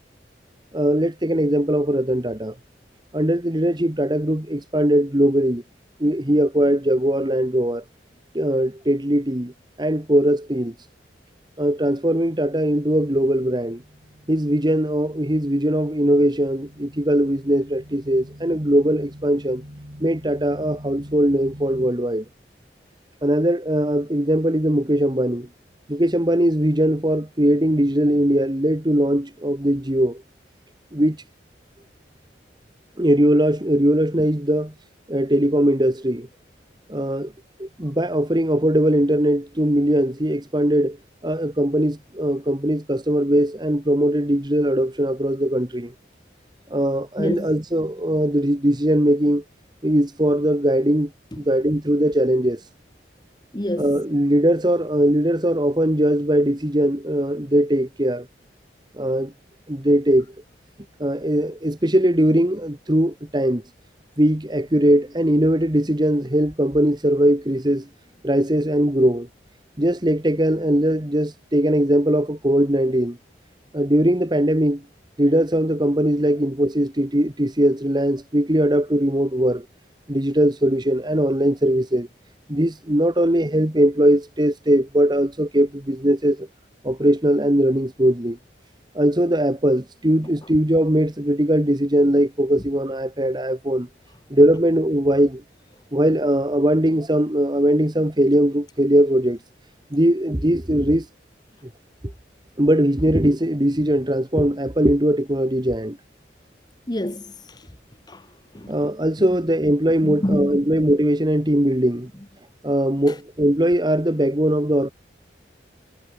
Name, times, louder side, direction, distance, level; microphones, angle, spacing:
voice 1, 0.7-2.6 3.1-5.6 6.0-7.8 8.3-9.5 9.8-10.7 11.6-13.8 14.3-19.6 20.0-22.3 23.2-25.5 25.9-30.2 30.9-31.2 33.0-34.7 35.1-36.3 36.9-37.3 37.6-41.0 41.2-45.9 46.7-49.4 49.8-51.1 51.4-52.6 53.8-58.3 58.9-59.3 59.7-60.3 61.0-63.6 64.2-67.9 68.2-69.3 69.8-73.2 73.7-74.8 75.2-79.7 80.1-82.1 82.5-86.5 86.8-88.4 89.0-93.9 94.3-95.4 95.9-99.4 99.9-101.1 102.6-106.0 108.7-112.1 112.6-114.9, right 1 dB, 25° right, 1.7 m, -20 dB
sound 1, 12.5-21.9, equal, 45° right, 6.9 m, -44 dB
voice 2, 47.2-47.5 53.5-54.0 106.9-107.7 108.1-108.3 108.5-108.8 110.0-110.6 113.1-113.2, left 1 dB, 25° left, 1.4 m, -27 dB
head